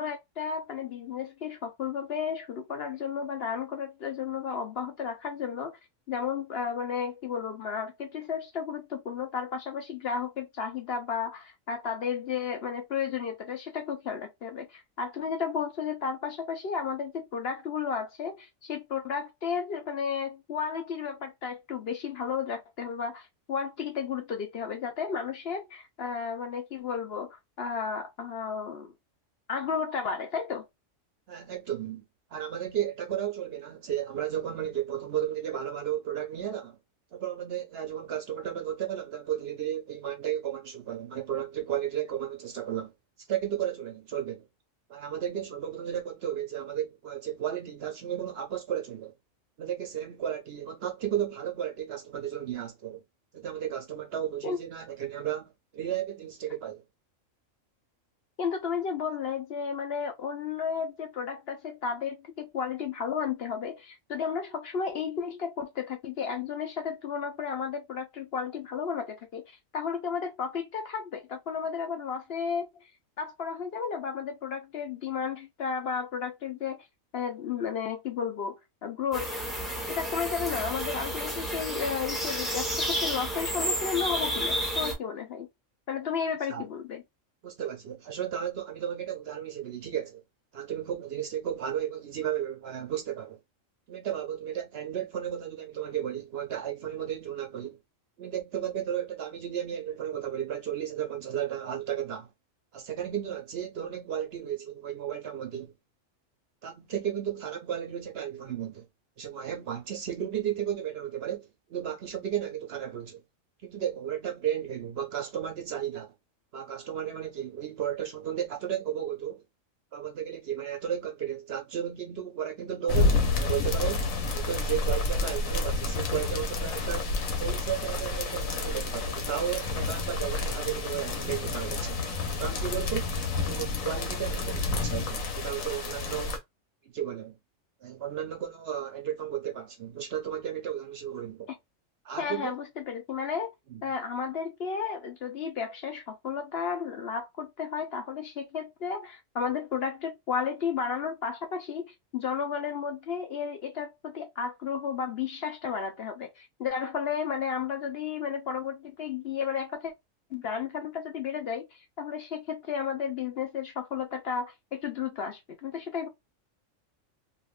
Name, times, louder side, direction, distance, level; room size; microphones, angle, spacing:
voice 1, 0.0-5.8 6.1-28.9 29.5-30.6 54.4-54.6 58.4-69.4 69.7-72.7 73.2-76.8 77.1-79.3 79.9-85.5 85.9-87.0 142.2-143.5 143.8-159.9 160.3-166.1, left 6 dB, 60° left, 0.7 m, -33 dB
voice 2, 31.3-32.0 32.3-36.8 37.1-42.9 43.2-44.4 44.9-49.1 49.6-53.0 53.3-56.8 86.5-86.6 87.4-90.2 90.5-93.4 93.9-97.8 98.2-102.3 102.7-105.7 106.6-108.9 109.2-113.2 113.6-116.1 116.5-119.4 119.9-127.1 127.4-132.0 132.3-133.1 133.4-136.4 136.9-137.4 137.8-141.5 142.0-142.5 143.7-143.8, right 10 dB, 60° right, 0.7 m, -34 dB
sound 1, 79.1-84.9, equal, ahead, 0.9 m, -31 dB
sound 2, 122.9-136.4, left 3 dB, 85° left, 1.2 m, -29 dB
3.3 x 2.6 x 2.3 m
omnidirectional pair, 1.4 m